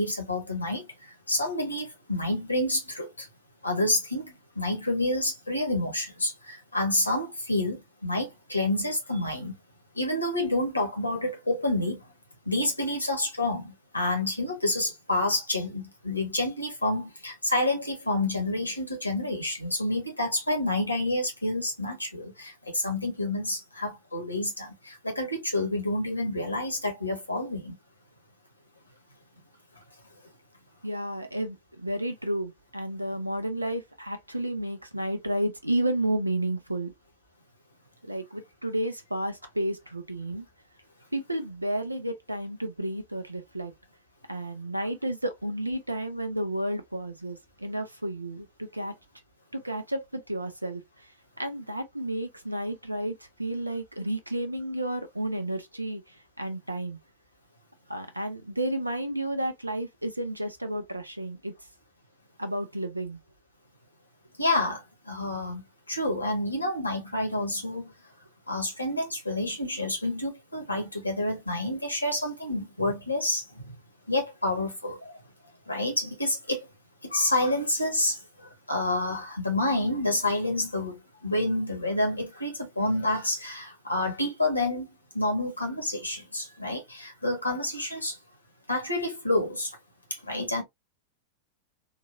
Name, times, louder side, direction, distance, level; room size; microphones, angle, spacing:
voice 1, 0.0-3.3 3.6-9.6 9.9-12.1 12.4-27.8 64.4-65.6 65.9-67.9 68.5-73.7 74.1-75.1 75.7-76.7 77.0-84.9 85.1-88.2 88.7-89.8 90.1-90.6, left 1 dB, 85° left, 1.3 m, -29 dB
voice 2, 30.8-36.9 38.0-40.5 41.1-43.7 44.3-48.9 49.5-50.8 51.4-56.0 56.4-57.0 57.9-61.5 62.4-63.2, right 1 dB, 85° right, 0.7 m, -31 dB
3.9 x 2.5 x 2.4 m
figure-of-eight pair, 90°, 0 cm